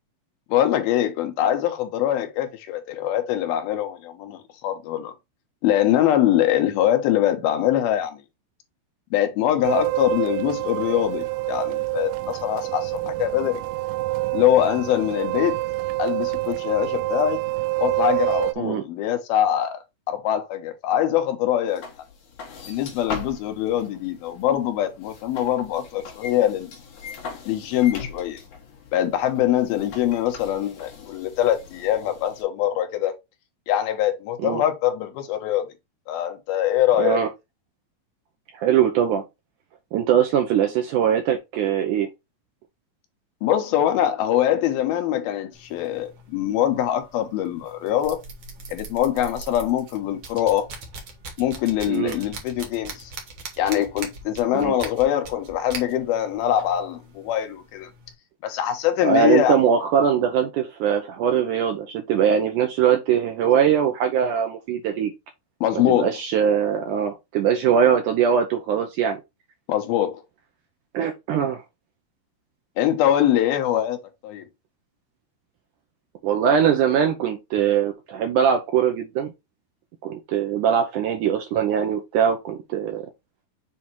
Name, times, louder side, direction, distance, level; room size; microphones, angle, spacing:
voice 1, 0.5-5.1 5.6-8.2 9.1-13.6 14.3-15.5 16.0-17.4 17.8-19.8 20.1-21.8 22.7-26.7 27.5-28.4 28.9-33.1 33.7-35.7 36.1-37.2 43.4-48.2 48.7-50.7 51.4-53.1 53.6-57.9 58.4-59.6 65.6-66.1 69.7-70.2 72.8-74.0 74.2-74.4, left 11 dB, 80° left, 2.8 m, -23 dB
sound 1, 9.6-18.5, right 20 dB, 90° right, 1.9 m, -27 dB
sound 2, 21.7-32.4, left 5 dB, 55° left, 2.7 m, -40 dB
voice 2, 37.0-37.3 38.5-39.2 39.9-42.1 51.9-52.2 54.5-54.7 59.0-65.1 65.7-69.2 70.9-71.6 76.2-79.3 80.0-83.1, right 8 dB, 75° right, 1.9 m, -21 dB
sound 3, 45.5-58.1, right 3 dB, 55° right, 1.9 m, -41 dB
7.5 x 2.8 x 4.4 m
omnidirectional pair, 4.4 m